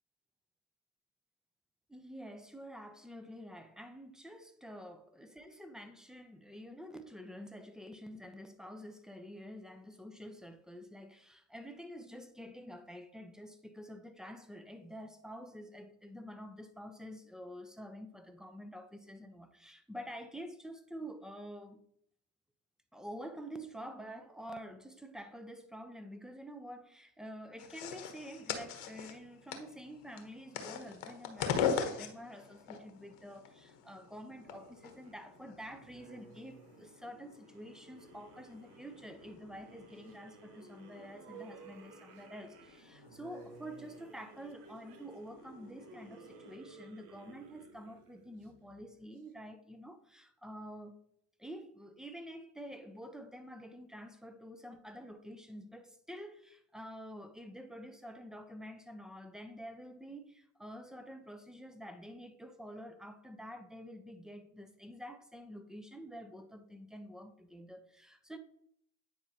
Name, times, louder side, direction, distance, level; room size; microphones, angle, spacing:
voice 1, 1.9-21.8 22.9-51.0 51.4-68.4, equal, ahead, 0.7 m, -48 dB
sound 1, 27.6-46.6, left 7 dB, 65° left, 1.1 m, -43 dB
sound 2, 34.3-49.2, right 4 dB, 80° right, 0.9 m, -56 dB
9.1 x 4.7 x 2.8 m
hypercardioid pair, 65°, 46 cm